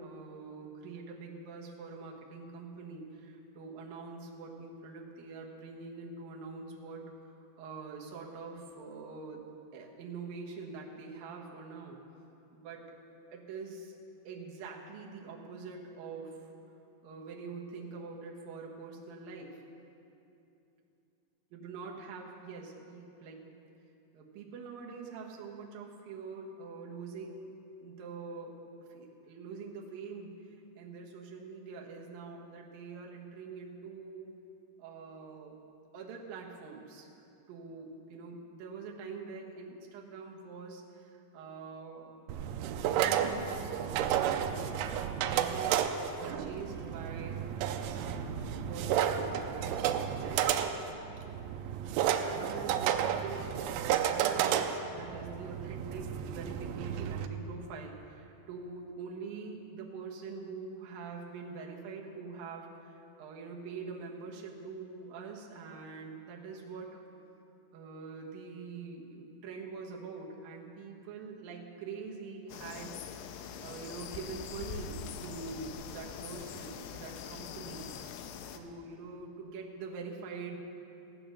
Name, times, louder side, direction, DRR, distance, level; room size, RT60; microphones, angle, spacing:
voice 1, 0.0-9.5 9.7-12.0 12.5-12.9 13.3-14.0 14.2-16.5 17.0-19.6 21.5-23.6 24.1-27.5 27.8-34.3 34.8-35.6 35.9-37.1 37.5-42.2 42.8-48.4 48.7-50.8 51.9-53.5 53.7-67.0 67.7-73.0 73.2-77.9 78.5-80.6, right 4 dB, 65° right, -1 dB, 2.5 m, -44 dB
sound 1, 42.3-57.3, right 9 dB, 85° right, 3.1 m, -32 dB
sound 2, 72.5-78.6, left 7 dB, 85° left, 2.5 m, -43 dB
16.5 x 8.8 x 6.5 m, 2.8 s
omnidirectional pair, 5.6 m